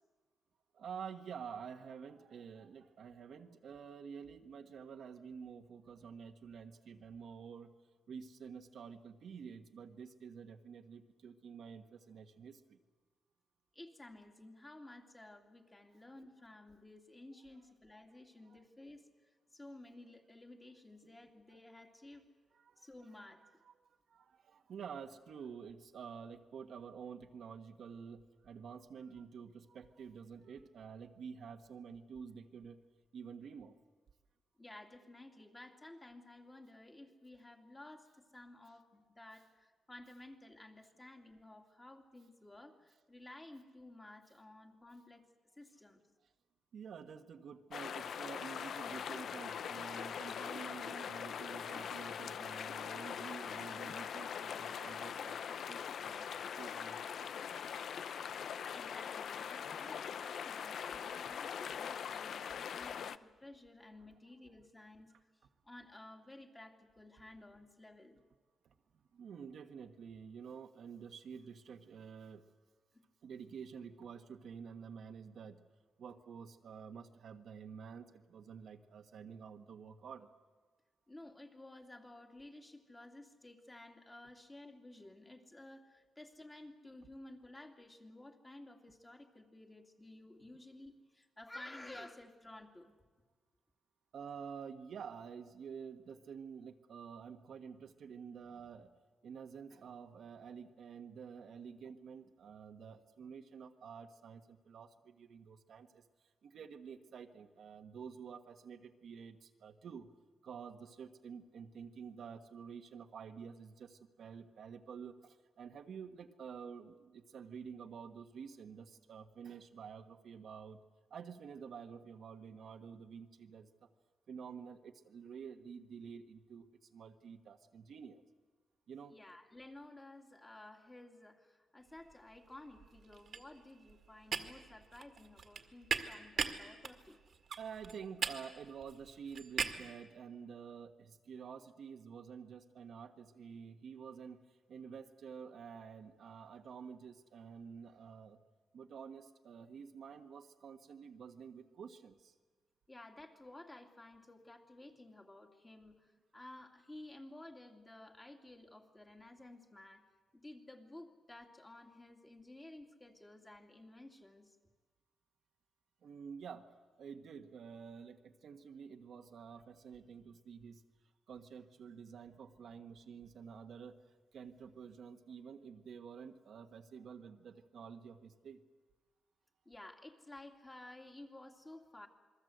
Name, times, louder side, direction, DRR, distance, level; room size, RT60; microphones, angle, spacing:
voice 1, 0.7-7.7 8.1-12.8 18.5-18.6 21.0-21.1 22.6-22.9 23.6-32.8 33.1-33.7 46.7-57.8 68.6-68.7 69.1-72.5 73.2-75.7 76.0-80.3 94.1-98.9 99.2-106.0 106.4-110.1 110.4-120.8 121.1-123.9 124.3-128.2 128.9-129.2 137.6-144.4 144.7-148.4 148.7-152.3 166.0-170.8 171.3-174.0 174.3-178.6, right 6 dB, 70° right, 5 dB, 1.5 m, -50 dB
voice 2, 13.7-19.1 19.5-22.3 22.8-23.4 34.6-38.1 38.3-45.3 45.6-46.1 58.7-65.1 65.6-68.2 81.1-93.0 129.1-137.2 152.9-160.0 160.3-164.6 179.6-182.1, left 1 dB, 15° left, 2 dB, 2.7 m, -54 dB
sound 1, 47.7-63.2, left 7 dB, 70° left, 0.7 m, -42 dB
sound 2, 132.1-132.5 132.7-139.9, right 6 dB, 55° right, 1.9 m, -40 dB
28.0 x 22.0 x 8.0 m, 1.4 s
cardioid pair, 115°, 0 cm